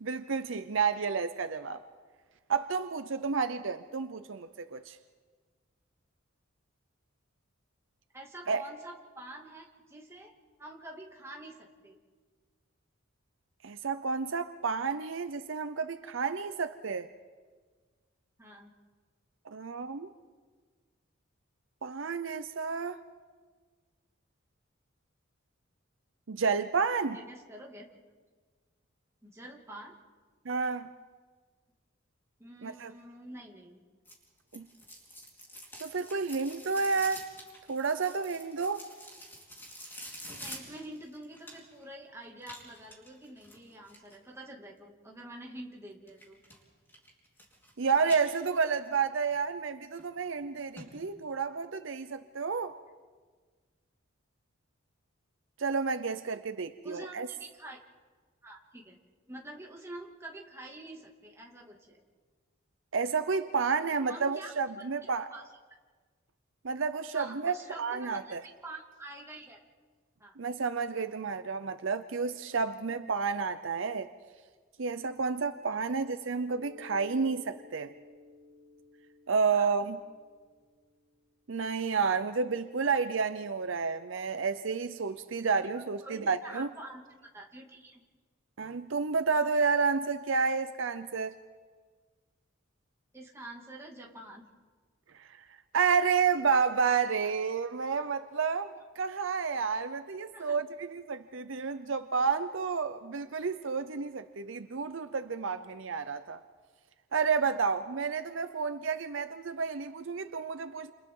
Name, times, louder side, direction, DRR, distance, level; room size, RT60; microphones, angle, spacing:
voice 1, 0.0-1.8 2.5-5.0 8.5-8.6 13.6-17.1 19.5-20.1 21.8-23.0 26.3-27.2 30.5-30.9 32.6-32.9 34.5-34.7 35.8-37.2 37.7-38.9 47.8-52.7 55.6-57.3 62.9-65.3 66.6-68.4 70.4-74.1 74.8-77.9 79.3-80.0 81.5-86.7 88.6-91.3 95.1-95.2 95.7-106.4 107.1-110.9, right 5 dB, 65° right, 11 dB, 0.7 m, -30 dB
voice 2, 8.1-10.3 10.6-12.0 18.4-18.7 27.1-27.9 29.2-30.0 32.4-33.8 40.3-46.4 56.8-57.8 58.4-59.0 59.3-62.0 64.0-64.5 65.3-65.4 67.1-68.3 68.6-69.6 70.2-70.3 75.7-75.9 79.5-79.7 86.0-87.0 87.3-88.0 93.1-94.4 100.3-100.6, right 1 dB, 15° right, -1 dB, 2.3 m, -47 dB
sound 1, 34.1-41.9 42.4-44.2 46.1-46.6 46.9-47.7 48.0-48.9 49.3-49.4 50.0-50.1 50.4-50.5 50.8-50.9 51.2-51.3, equal, 10° left, 4.0 m, -47 dB
Mallet percussion, 76.5-80.9, left 4 dB, 40° right, 3.9 m, -54 dB
29.5 x 29.0 x 3.8 m, 1.5 s
head